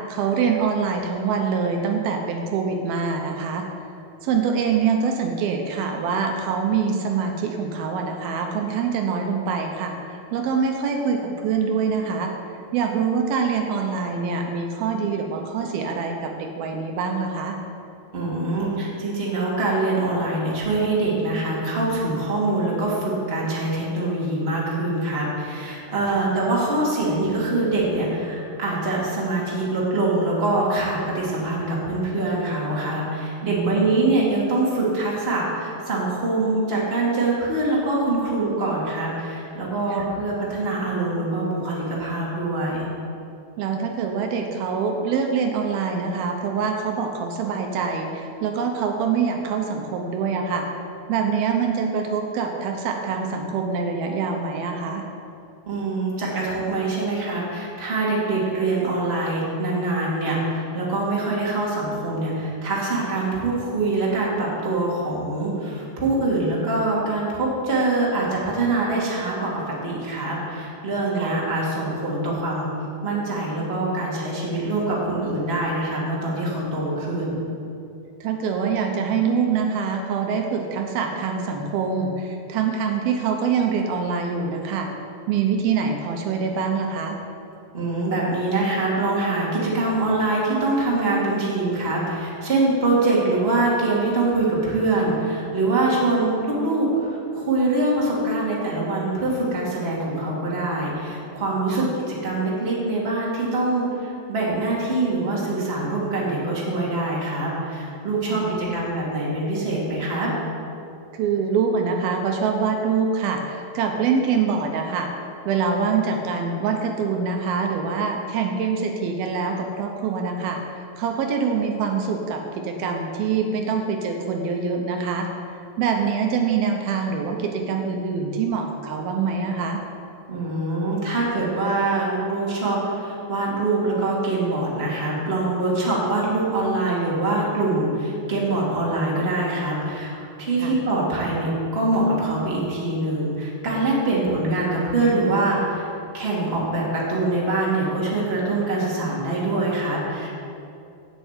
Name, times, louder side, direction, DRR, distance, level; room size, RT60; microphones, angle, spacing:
voice 1, 0.1-3.7 4.2-12.3 12.7-17.6 26.1-26.3 33.4-34.0 39.9-40.1 43.6-50.7 51.1-55.0 71.2-71.3 78.2-84.9 85.3-87.2 101.7-101.9 108.3-108.8 111.1-115.1 115.5-120.6 121.0-125.3 125.8-129.8 140.6-140.8, right 5 dB, 75° right, 3 dB, 2.4 m, -24 dB
voice 2, 18.1-42.9 55.6-72.7 73.0-77.4 87.7-110.3 130.3-150.3, right 2 dB, 25° right, -5 dB, 1.4 m, -24 dB
8.1 x 7.6 x 8.2 m, 2.6 s
omnidirectional pair, 4.9 m